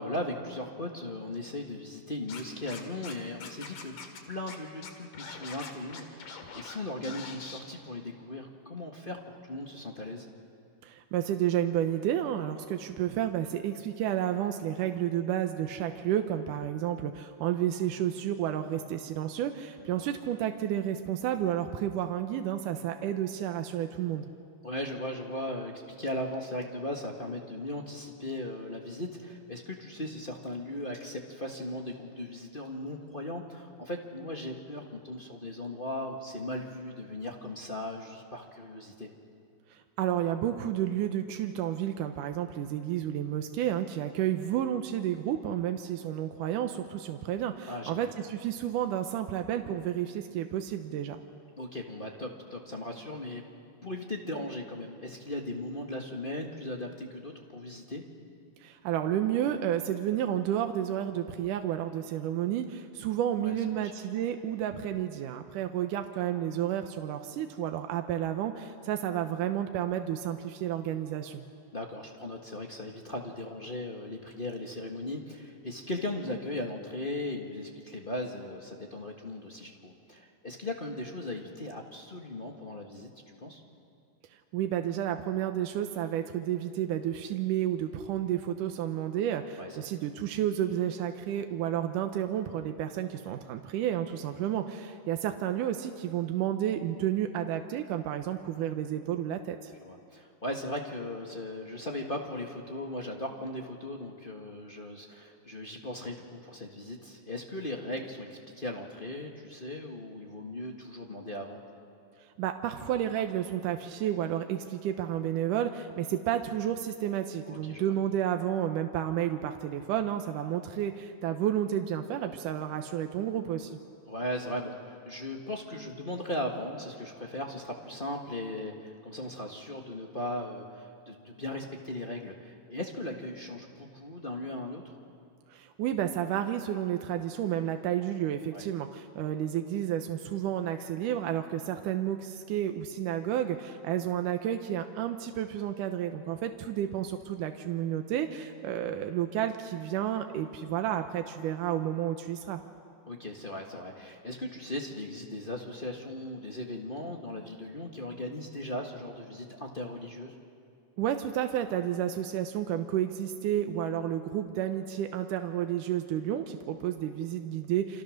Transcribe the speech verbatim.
Alors là, avec plusieurs potes, heu, on essaye de visiter une mosquée à Lyon et on s'est dit que plein de lieux de culte nous sont inconnus. Et si on organise une sortie pour les découvrir, comment faire pour que tout le monde se sente à l'aise? Bah, c'est déjà une bonne idée, hein. Alors, ce que tu peux faire, bah, c'est expliquer à l'avance les règles de base de chaque lieu, comme par exemple enlever ses chaussures ou alors rester silencieux. Puis ensuite, contacter les responsables ou alors prévoir un guide, hein, ça, ça aide aussi à rassurer tout le monde. Ouais, je vois, je vois, heu, expliquer à l'avance les règles de base, ça va permettre de mieux anticiper, heu, la visite. Est-ce que tu sais si certains lieux acceptent facilement des groupes de visiteurs non croyants? En fait, moi j'ai peur qu'on tombe sur des endroits où c'est mal vu de venir comme ça, juste par curiosité. Alors, il y a beaucoup de lieux de culte en ville, comme par exemple les églises ou les mosquées, hein, qui accueillent volontiers des groupes, hein, même s'ils sont non-croyants, surtout si on prévient. Ah En fait, il génial. suffit souvent d'un simple appel pour vérifier ce qui est possible déjà. OK, bon bah top, top, ça me rassure, mais pour éviter de déranger quand même, est-ce qu'il y a des moments de la semaine plus adaptés que d'autres pour visiter? Alors le mieux, heu, c'est de venir en dehors des horaires de prière ou alors de cérémonie, souvent au Ouais, milieu de c'est logique. matinée ou d'après-midi, hein. Après, regarde quand même les horaires sur leur site ou alors appelle avant. Ça, ça va vraiment te permettre de simplifier l'organisation. D'accord, je prends note, c'est vrai que ça évitera de déranger, heu, les prières et les cérémonies. Et si quelqu'un nous accueille à l'entrée et nous explique les bases, heu, ça détendrait tout le monde aussi, je trouve. Est-ce qu'il y a quand même des choses à éviter absolument pendant la visite, tu penses? Oui, bah, déjà la première des choses, ça va être d'éviter, bah, de filmer ou de prendre des photos sans demander, heu, Ouais, ça aussi c'est de toucher aux objets sacrés ou alors d'interrompre les personnes qui sont en train de prier, hein, tout simplement. Il y a certains lieux aussi qui vont demander une tenue adaptée, comme par exemple couvrir les épaules ou la tête. je vois. Ouais, c'est vrai que c'est je savais pas pour les photos. Moi, j'adore prendre des photos, donc heu, je je j'y penserai du coup pour cette visite. Et est-ce que les règles sont expliquées à l'entrée, tu sais, ou il vaut mieux toujours demander avant? Bah, parfois les règles sont affichées ou alors expliquées par un bénévole, mais c'est pas toujours systématique. OK, Donc je vois. demander avant, heu, même par mail ou par téléphone, hein, ça va montrer ta volonté de bien faire et puis ça va rassurer ton groupe aussi. Ouais, c'est vrai, bon, je pense que je demanderai avant, c'est ce que je préfère, ce sera plus simple et comme ça on sera sûr de ne pas, heu, de de bien respecter les règles. Et est-ce que l'accueil change beaucoup d'un lieu à un autre? Oui, bah, ça varie selon les traditions ou même la taille du lieu, Ouais, effectivement. Heu, les églises, elles sont souvent en accès libre, alors que certaines mosquées ou synagogues, elles ont un accueil qui est un petit peu plus encadré. Donc en fait, tout dépend surtout de la communauté, heu, locale qui vient et puis voilà, après tu verras au moment où tu y seras. OK, c'est vrai, c'est vrai. Est-ce que tu sais s'il existe des associations ou des événements dans la ville de Lyon qui organisent déjà ce genre de visite interreligieuse? Ouais, tout à fait. Tu as des associations comme Coexister ou alors le groupe d'amitié interreligieuse de Lyon qui propose des visites guidées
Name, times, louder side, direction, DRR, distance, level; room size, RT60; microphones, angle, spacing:
voice 1, 0.0-4.0 4.3-10.3 19.8-20.1 24.6-39.1 47.6-48.1 51.6-53.4 53.8-58.0 63.4-63.9 71.7-83.6 89.6-89.9 99.8-111.6 117.5-117.9 124.1-134.9 138.5-138.6 153.1-160.3, left 1 dB, 25° left, 0 dB, 1.2 m, -38 dB
Scratching (performance technique), 2.3-3.1 3.4-4.2 4.5-4.6 4.8-6.8 7.0-7.6, left 5 dB, 80° left, 3.6 m, -43 dB
voice 2, 10.8-24.3 40.0-51.2 58.6-71.4 84.5-99.7 112.4-123.8 135.5-152.6 161.0-168.0, right 11 dB, 80° right, 6 dB, 2.5 m, -31 dB
29.0 x 26.0 x 6.5 m, 2.4 s
omnidirectional pair, 3.6 m